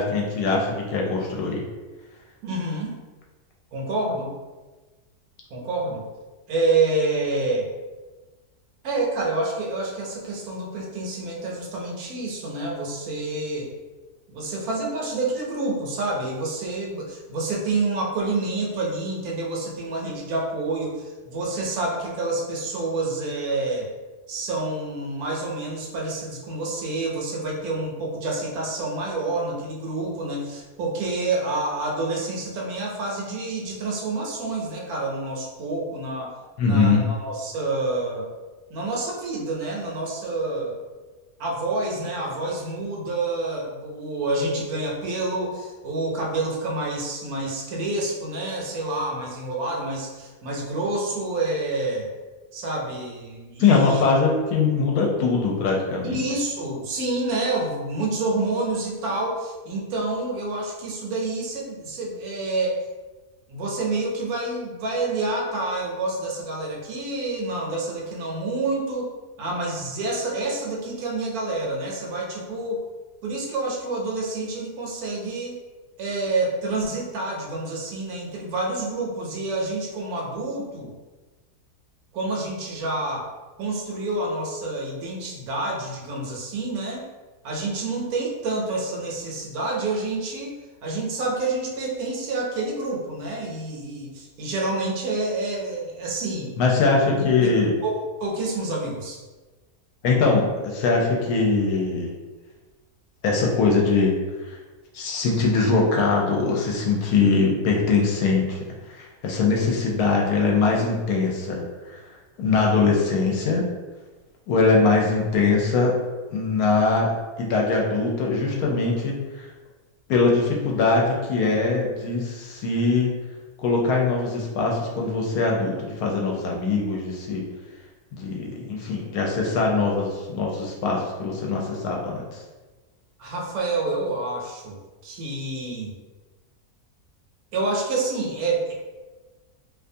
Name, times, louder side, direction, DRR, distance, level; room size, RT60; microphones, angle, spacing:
voice 1, 0.0-1.6 36.6-37.0 53.6-56.2 96.6-97.7 100.0-102.1 103.2-104.2 104.5-104.6 104.9-108.6 108.9-112.0 112.4-113.6 114.5-116.0 116.3-119.5 120.1-123.2 123.6-127.5 128.1-132.4, left 4 dB, 75° left, -1 dB, 1.0 m, -22 dB
voice 2, 2.4-2.9 3.7-4.3 5.5-6.1 6.5-7.7 8.8-13.7 14.3-23.9 24.3-36.3 36.6-38.3 38.7-40.8 41.4-52.1 52.5-54.1 56.0-62.8 63.5-69.1 69.4-72.8 73.2-75.6 76.0-80.9 82.1-83.3 83.6-87.0 87.4-90.5 90.8-96.5 96.9-97.0 97.4-97.5 97.8-99.2 133.2-135.9 137.5-138.7, right 2 dB, 75° right, -2 dB, 1.1 m, -28 dB
2.7 x 2.3 x 2.6 m, 1.2 s
omnidirectional pair, 1.7 m